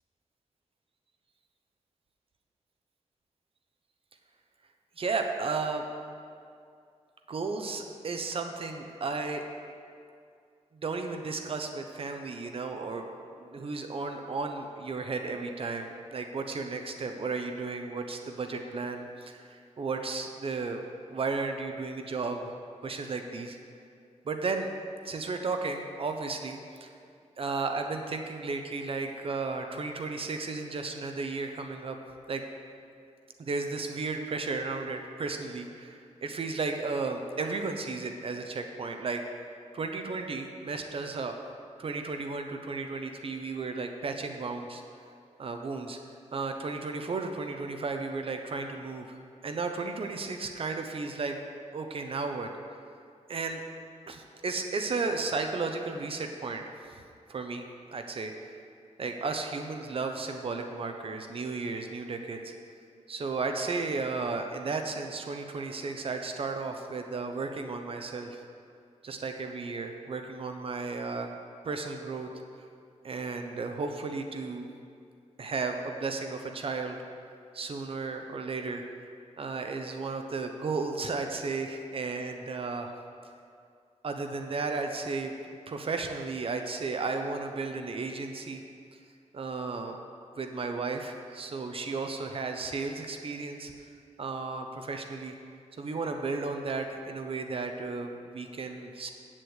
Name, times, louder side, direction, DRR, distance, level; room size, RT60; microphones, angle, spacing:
voice 1, 5.0-5.8 7.3-9.4 10.7-13.1 13.4-20.8 21.1-22.5 22.8-23.6 24.2-24.7 25.0-26.9 27.4-32.0 32.3-32.4 33.4-39.2 39.7-41.3 41.8-44.8 45.4-46.0 46.3-49.2 49.4-51.4 51.7-52.5 53.3-53.6 54.1-56.6 57.3-57.6 57.9-58.5 59.0-62.5 63.1-68.4 69.0-71.4 71.6-72.3 73.0-74.7 75.4-77.0 77.5-78.9 79.4-82.9 84.0-85.3 85.7-88.6 89.3-90.0 90.4-93.9 94.2-95.3 95.8-99.1, right 4 dB, 50° right, 5 dB, 0.8 m, -34 dB
8.4 x 7.5 x 8.0 m, 2.3 s
wide cardioid pair, 155°, 12 cm